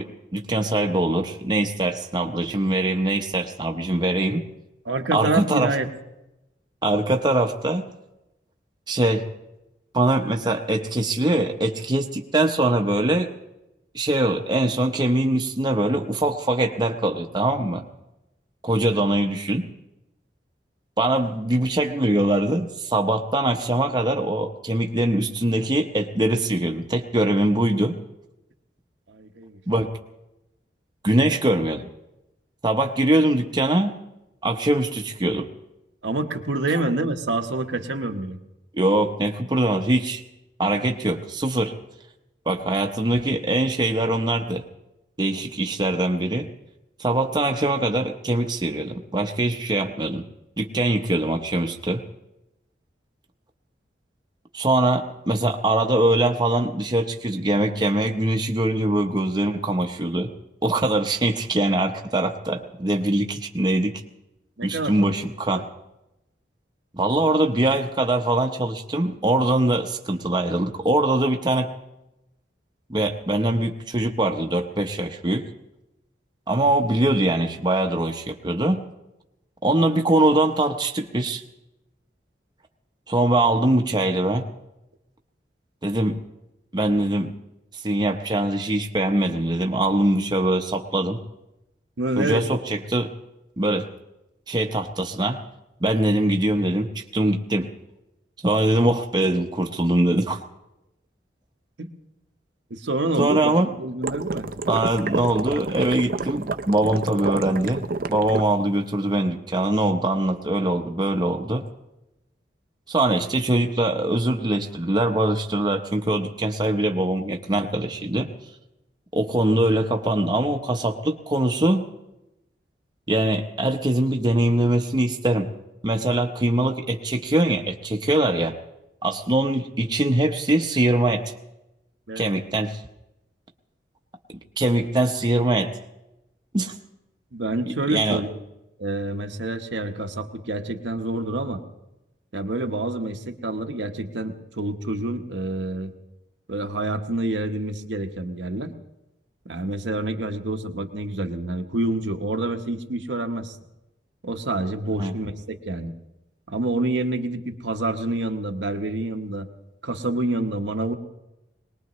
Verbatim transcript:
Dükkan sahibi olur. Ne istersin ablacığım vereyim, ne istersin abicim vereyim. Arka Arka taraf taraf, cinayet. arka tarafta şey bana mesela et kesiliyor ya, et kestikten sonra böyle şey oluyor. En son kemiğin üstünde böyle ufak ufak etler kalıyor, tamam mı? Koca danayı düşün. Bana bir bıçak veriyorlardı. Sabahtan akşama kadar o kemiklerin üstündeki etleri sıyırıyordum. Tek görevim buydu. Harikaymış. Bak, güneş görmüyordum. Sabah giriyordum dükkana, akşamüstü çıkıyordum. Ama kıpırdayamıyorsun değil mi? Sağa sola kaçamıyorum bile. Yok, ne kıpırdamadı hiç. Hareket yok, sıfır. Bak, hayatımdaki en şeyler onlardı. Değişik işlerden biri. Sabahtan akşama kadar kemik sıyırıyordum. Başka hiçbir şey yapmıyordum. Dükkan yıkıyordum akşamüstü. Sonra mesela arada öğlen falan dışarı çıkıyorduk yemek yemeye. Güneşi görünce böyle gözlerim kamaşıyordu. O kadar şeydik yani arka tarafta. Bir de birlik içindeydik. Ne kadar Üstüm başım çalıştın? kan. Vallahi orada bir ay kadar falan çalıştım. Oradan da sıkıntılı ayrıldık. Orada da bir tane ve benden büyük bir çocuk vardı. Dört beş yaş büyük. Ama o biliyordu yani. Bayağıdır o işi yapıyordu. Onunla bir konudan tartıştık biz. Sonra ben aldım bıçağı elime. Dedim ben dedim sizin yapacağınız işi hiç beğenmedim dedim. Aldım bıçağı böyle sapladım. Böyle Çocuğa nereye? sokacaktı böyle şey tahtasına. Ben dedim gidiyorum dedim. Çıktım gittim. Sonra dedim oh be dedim kurtuldum dedim. Sonra ne oldu? Sonra ama Başka olduğunu dedi mi? aa, ne oldu? Eve gittim. Babam tabii öğrendi. Babam aldı götürdü beni dükkana. Ne oldu anlat. Öyle oldu böyle oldu. Sonra işte çocukla özür dileştirdiler, barıştırdılar. Çünkü o dükkan sahibi de babamın yakın arkadaşıydı. O konuda öyle kapandı. Ama o kasaplık konusu yani herkesin bir deneyimlemesini isterim. Mesela kıymalık et çekiyor ya, et çekiyorlar ya. Aslında onun için hepsi sıyırma et. Evet. Kemikten, kemikten sıyırma et. Ben şöyle Yani söyleyeyim. Ee, mesela şey yani kasaplık gerçekten zordur ama ya böyle bazı meslek dalları gerçekten çoluk çocuğun e, böyle hayatında yer edinmesi gereken yerler. Yani mesela örnek verecek olursa bak ne güzel dedin. Yani kuyumcu. Orada mesela hiçbir iş öğrenmezsin. O sadece boş bir meslek yani. Ama onun yerine gidip bir pazarcının yanında, berberin yanında, kasabın yanında, manavın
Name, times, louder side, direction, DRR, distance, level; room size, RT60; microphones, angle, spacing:
voice 1, 0.0-4.5 5.1-5.7 6.8-7.8 8.9-9.2 9.9-13.3 13.9-17.8 18.6-19.7 21.0-28.0 29.7-29.9 31.0-31.9 32.6-34.0 34.4-35.5 38.7-40.2 40.6-41.7 42.5-44.6 45.2-46.5 47.0-50.2 50.6-52.0 54.5-60.3 60.6-64.0 64.6-65.7 66.9-71.7 72.9-75.5 76.5-78.8 79.6-81.4 83.1-84.4 85.8-86.2 86.7-87.3 87.8-91.2 92.2-93.1 93.6-93.9 94.5-95.4 95.8-97.7 98.4-100.4 103.2-103.7 104.7-111.7 112.9-118.3 119.1-121.8 123.1-125.5 125.8-128.5 129.0-131.3 132.2-132.8 134.6-135.7 136.5-136.8 137.9-138.2 155.0-155.1, right 1 dB, 25° right, 3 dB, 0.8 m, -22 dB
voice 2, 4.8-5.9 29.1-29.6 36.0-38.4 64.6-64.9 65.5-65.6 92.0-92.4 101.8-101.9 102.7-103.5 103.8-104.5 132.1-132.3 137.3-138.3 138.8-141.6 142.3-145.9 146.5-148.7 149.4-153.6 154.2-155.9 156.5-159.5 159.8-160.9, right 2 dB, 85° right, 5 dB, 1.0 m, -27 dB
sound 1, 104.0-108.4, right 3 dB, 50° right, 0.5 m, -28 dB
22.5 x 19.5 x 3.1 m, 0.92 s
head